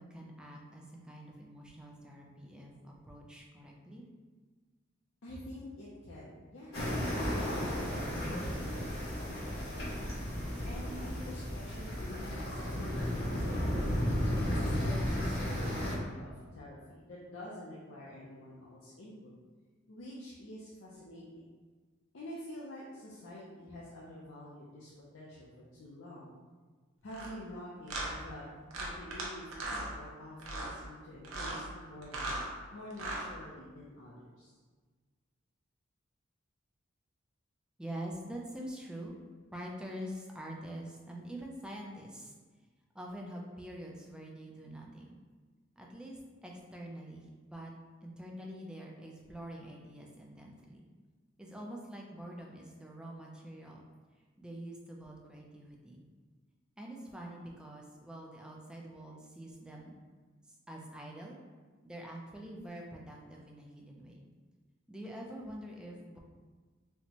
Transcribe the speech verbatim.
can act as a kind of emotional therapy if approached correctly? I think it can. Yeah, and another special interest is the kind of therapy that doesn't require anyone else's input, which is fascinating. And I feel like society has undervalued this potential for too long. Have you noticed that the creative people often seem to embrace recording more naturally than others? Yes, that seems true. Writers, artists, and even scientists often have periods where they do nothing, at least externally, but internally they are exploring ideas intensely. It's almost like boredom is the raw material they use to build creativity. And it's funny because while the outside world sees them s- as idle, they're actually very productive in a hidden way. Do you ever wonder if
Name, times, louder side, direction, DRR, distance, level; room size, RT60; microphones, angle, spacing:
voice 1, 0.0-4.0 37.8-39.1 39.5-42.3 42.9-45.2 45.8-47.7 48.0-50.8 51.4-53.8 54.4-56.0 56.8-59.9 60.4-61.4 61.8-64.3 64.9-66.2, right 1 dB, 5° right, -1 dB, 0.3 m, -45 dB
voice 2, 5.2-6.7 7.2-10.3 10.6-13.9 14.4-19.3 19.9-21.4 22.1-26.3 27.0-28.5 28.8-32.3 32.7-34.5, left 1 dB, 65° left, -6 dB, 0.5 m, -48 dB
sound 1, 6.7-15.9, equal, 90° left, 1.3 m, -34 dB
sound 2, 27.1-27.3 27.9-28.1 28.7-29.3 29.5-29.9 30.4-30.7 31.2-31.6 32.0-32.4 32.9-33.3, right 2 dB, 80° right, 0.7 m, -37 dB
4.2 x 2.1 x 2.8 m, 1.5 s
head